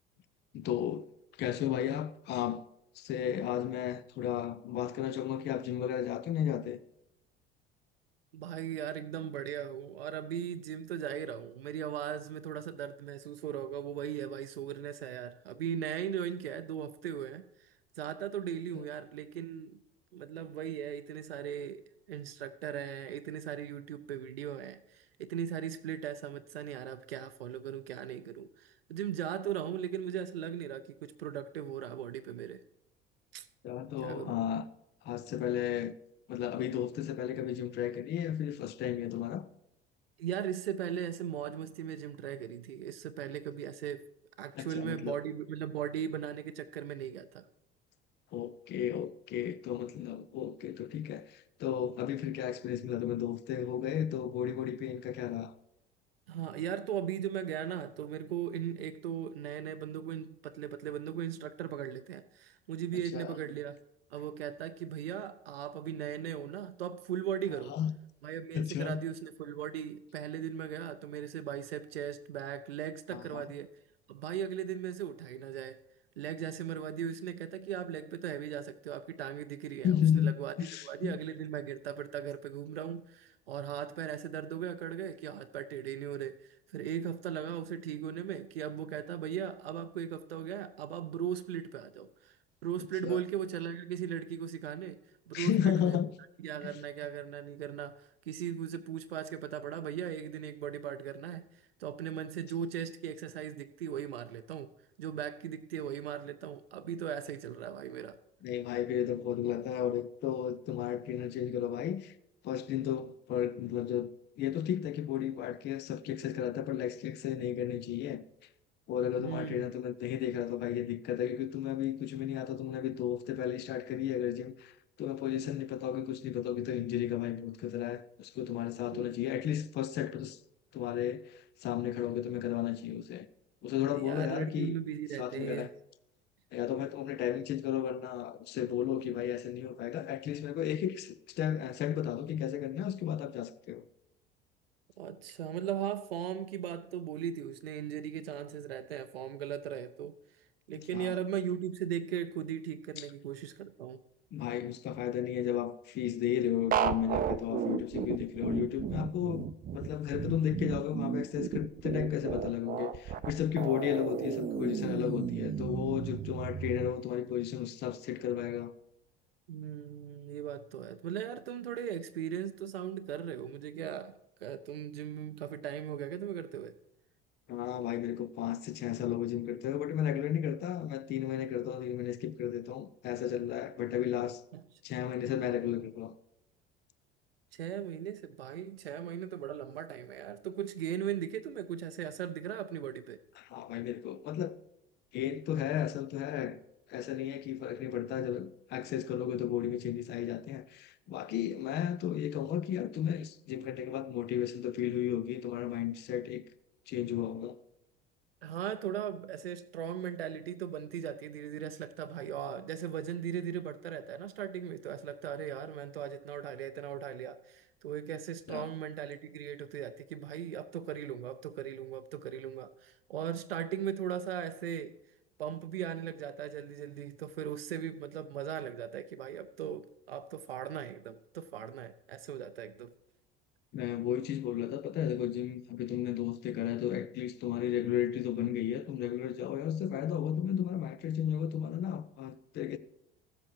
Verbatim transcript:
तो कैसे हो भाई आप आपसे आज मैं थोड़ा बात करना चाहूंगा कि आप जिम वगैरह जाते हो नहीं जाते। भाई यार एकदम बढ़िया हूँ। और अभी जिम तो जा ही रहा हूँ। मेरी आवाज में थोड़ा सा दर्द महसूस हो रहा होगा, वो वही है भाई, सोरनेस है यार। अभी नया ही ज्वाइन किया है, दो हफ्ते हुए हैं। जाता तो डेली हूँ यार, लेकिन मतलब वही है, इतने सारे इंस्ट्रक्टर हैं, इतने सारे यूट्यूब पे वीडियो हैं, इतनी सारी स्प्लिट है, समझ सा नहीं आ रहा अब क्या फॉलो करूँ क्या नहीं करूँ। जिम जा तो रहा हूँ, लेकिन मुझे ऐसा लग नहीं रहा कि कुछ प्रोडक्टिव हो रहा है बॉडी पे मेरे। या तो क्या करूँ। आ, आज से पहले मतलब अभी दो हफ्ते से पहले कभी जिम ट्राई करी है या फिर फर्स्ट टाइम है तुम्हारा। यार इससे पहले ऐसे मौज मस्ती में जिम ट्राई करी थी, इससे पहले कभी ऐसे एक्चुअल अच्छा में मतलब बॉडी मतलब बॉडी बनाने के चक्कर में नहीं गया था। ओके ओके तो मतलब ओके तो ठीक है। तो अभी फिर क्या एक्सपीरियंस मिला तुम्हें, दो हफ्ते हो गए तो बॉडी बॉडी पेन का क्या रहा। हाँ यार, तो अभी जो मैं गया ना, तो मेरे को इन एक तो नए नए बंदों को, इन पतले पतले बंदों को इंस्ट्रक्टर पकड़ लेते हैं। मुझे भी एक अच्छा। ने पकड़ लिया। अब वो कहता है कि भैया आप अभी नए नए हो ना, तो आप फुल बॉडी करो। हाँ। भाई अब मेरे से अच्छा। करा दी उसने फुल बॉडी। पहले दिन मैं गया तो मेरे से बाइसेप, चेस्ट, बैक, लेग्स तक हाँ करवा हाँ। दिए। अब भाई अगले दिन मेरे से उठा ही ना जाए। लेग जैसे मरवा दी उसने, कहता कि आप लेग पे तो हैवी जा सकते हो, आपकी टांगे दिख रही है। उसने लगवा दी लगवा दी अगले दिन मैं गिरता फिरता घर पे घूम रहा हूँ। और हाथ पैर ऐसे दर्द हो गए, अकड़ गए कि हाथ पैर टेढ़े ही नहीं हो रहे। फिर एक हफ्ता लगा उसे ठीक होने में, कि अब वो कहता भैया अब आपको एक हफ्ता हो गया है, अब आप ब्रो स्प्लिट पे आ जाओ। ब्रो स्प्लिट अच्छा। बोल के वो चला गया किसी लड़की को सिखाने। ब्रो स्प्लिट मुझे पता नहीं क्या करना है क्या करना नहीं करना। किसी से पूछ पाछ के पता पड़ा भैया एक दिन एक बॉडी पार्ट करना है। तो अपने मन से जो चेस्ट की एक्सरसाइज दिखती है वही मार लेता हूँ, जो बैक की दिखती है वही मार लेता हूँ। अभी तो ऐसा ही चल रहा है भाई मेरा। नहीं भाई फिर तो बहुत गलत है। और एक तो तुम्हारा ट्रेनर चेंज करो भाई। फर्स्ट दिन तो पर मतलब जब ये तो ठीक था कि बॉडी पार्ट के सबकी एक्सरसाइज कराता है पर लेग्स की एक्सरसाइज नहीं करनी चाहिए। और अगर तुम्हारा हम्म। ट्रेनर तुम्हें नहीं देख रहा तो भाई ये दिक्कत है, क्योंकि तुम्हें अभी कुछ भी नहीं आता, तुमने अभी दो हफ्ते पहले स्टार्ट करी है अगर जिम। तुम्हें पोजीशन नहीं पता होगी कुछ नहीं पता होगी तो इंजरी का भाई बहुत खतरा है। उसको तुम्हारे साथ होना चाहिए एटलीस्ट फर्स्ट सेट पर। तुम्हारे सामने खड़े होकर तुम्हें करवाना चाहिए उसे। उसे थोड़ा बोलो यार यार कि जिम में बिजी साथ रहते में हैं। कराए। या तो मैं तुम अपने टाइमिंग चेंज करो, वरना उससे बोलो कि भाई ऐसे नहीं हो पाएगा, एटलीस्ट मेरे को एक एक स्टेप सेट बता दो कि कैसे करना है, उसके बाद आप जा सकते हो। अच्छा मतलब हाँ, फॉर्म की बात तो बोली थी उसने, इंजरी के चांसेस रहते हैं फॉर्म गलत रहे तो। लेकिन यार अब हाँ मैं यूट्यूब से देख के खुद ही ठीक करने की कोशिश करता हूँ। भाई उसका फायदा नहीं है, जब आप फीस दे रहे हो जिम में जाके तो आप यूट्यूब से क्यों देख रहे हो। और यूट्यूब में आपको मतलब घर पे तुम देख के जाओगे, वहाँ पे एक्सरसाइज करते टाइम कैसे पता लगोगे। फिर सबकी बॉडी अलग होती है, सबकी पोजीशन अलग होती है, तो वो जो तुम्हारा ट्रेनर है वो तुम्हारी पोजीशन उस हिसाब से सेट करवाएगा। हम्म, ये बात तो है। तो मतलब यार तुम थोड़े एक्सपीरियंस तो साउंड कर रहे हो मुझे, क्या क्या तुम जिम काफी टाइम हो गया क्या तुम्हें करते हुए। हाँ भाई मेरे को पाँच से छह साल हो गए जिम करते हुए, बट मैं रेगुलर नहीं करता। मैं तीन महीने करता हूँ, तीन महीने स्किप कर देता हूँ, ऐसा चल रहा है। बट अभी लास्ट छह महीने से मैं रेगुलर कर रहा हूँ। छह महीने से भाई, छह महीने तो बड़ा लंबा टाइम है यार। तो कुछ गेन वेन दिखे तुम्हें, कुछ ऐसे असर दिख रहा है अपनी बॉडी पे। हाँ भाई मेरे को मतलब गेन तो है, असल तो है। ऐसा नहीं है कि फर्क नहीं पड़ता, जब एक्सरसाइज करोगे तो बॉडी में चेंजेस आ ही जाते हैं। बाकी मैं तो ये कहूँगा कि यार तुम्हें जिम करने के बाद मोटिवेशन तो फील हुई होगी, तुम्हारा माइंड सेट एक चेंज हुआ होगा। हाँ थोड़ा ऐसे स्ट्रॉन्ग मेंटालिटी तो बनती जाती है धीरे धीरे। ऐसा लगता है भाई, और जैसे वजन धीरे धीरे बढ़ता रहता है ना स्टार्टिंग में, तो ऐसा लगता है अरे यार मैंने तो आज इतना उठा लिया इतना उठा लिया। तो एक ऐसे स्ट्रॉन्ग मेंटालिटी क्रिएट होती जाती है कि भाई अब तो कर ही लूंगा, अब तो कर ही लूंगा, अब तो कर ही लूंगा। और स्टार्टिंग में थोड़ा सा ऐसे पंप भी आने लग जाता है जल्दी जल्दी, तो फिर उससे भी मतलब मजा आने लग जाता है कि भाई अब तो आप तो फाड़ना है एकदम, तो फाड़ना है, ऐसे हो जाता है एकदम। मैं वही चीज बोल रहा था, पता है देखो जिम अभी तुमने दो हफ्ते करा है तो एटलीस्ट तुम्हारी रेगुलरिटी तो बन गई है। तुम रेगुलर जाओ यार, उससे फायदा होगा तुम्हें, तुम्हारा माइंड सेट चेंज होगा, तुम्हारा ना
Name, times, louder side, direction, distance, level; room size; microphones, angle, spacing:
voice 1, 0.5-1.0 1.4-2.6 2.9-6.8 18.7-18.8 33.6-34.6 35.0-35.9 36.3-39.4 44.5-45.2 48.3-55.5 63.1-63.3 67.7-67.9 68.5-69.0 73.1-73.4 79.8-81.2 93.0-93.2 95.3-96.1 96.6-96.8 108.4-112.1 112.4-114.1 114.4-118.2 118.9-130.4 130.7-133.3 133.6-134.8 135.2-135.7 136.5-143.8 150.7-151.1 153.0-153.1 154.3-159.4 159.7-168.7 177.5-184.4 184.8-186.1 193.4-194.6 195.1-196.6 196.9-206.4 206.9-207.6 218.5-218.7 233.7-242.8, left 10 dB, 35° left, 0.6 m, -34 dB
voice 2, 8.3-19.8 20.1-21.8 22.1-32.6 33.3-33.5 34.0-34.3 40.2-44.0 44.4-47.5 56.3-63.8 64.1-67.8 68.2-73.7 74.1-75.8 76.2-80.5 80.8-92.4 92.6-95.0 95.3-96.0 96.4-101.5 101.8-104.7 105.0-108.2 119.2-119.7 128.9-129.1 133.9-135.7 145.0-150.1 150.7-154.0 169.5-176.8 184.5-184.6 187.5-193.2 208.4-224.9 225.4-232.9, right 9 dB, 75° right, 0.5 m, -38 dB
sound 1, 156.7-166.9, right 9 dB, 30° right, 0.6 m, -34 dB
15.0 x 7.7 x 4.6 m
figure-of-eight pair, 60°, 30 cm